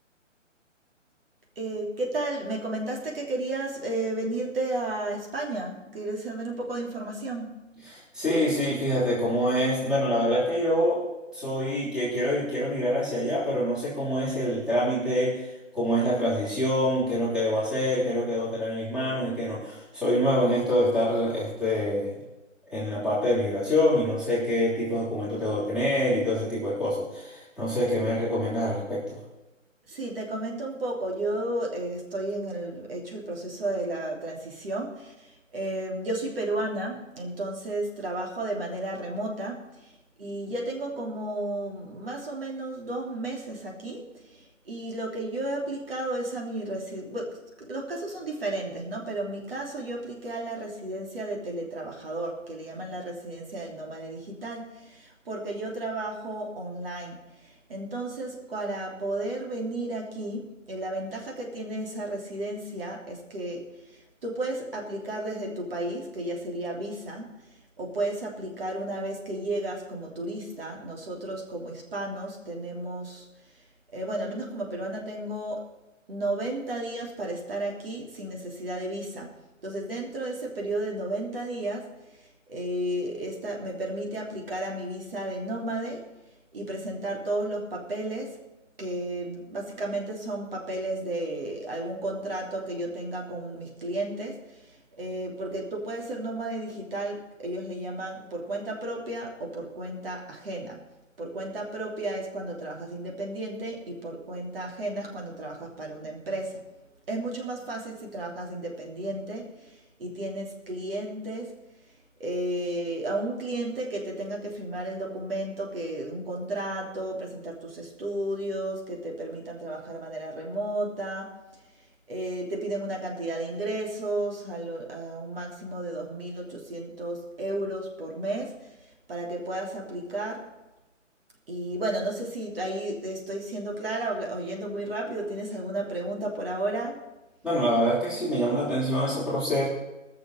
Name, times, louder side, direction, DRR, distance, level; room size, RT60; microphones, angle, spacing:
voice 1, 1.6-7.5 29.9-39.9 40.2-73.3 73.9-75.7 76.1-79.3 79.6-86.1 86.5-88.4 88.8-100.8 101.2-106.6 107.1-111.6 112.2-121.4 122.1-130.5 131.5-137.0, right 1 dB, 45° right, -1 dB, 3.2 m, -33 dB
voice 2, 7.9-11.0 11.3-22.1 22.7-29.2 137.4-139.7, equal, ahead, -8 dB, 3.2 m, -26 dB
20.0 x 6.7 x 6.5 m, 1.0 s
figure-of-eight pair, 140°, 38 cm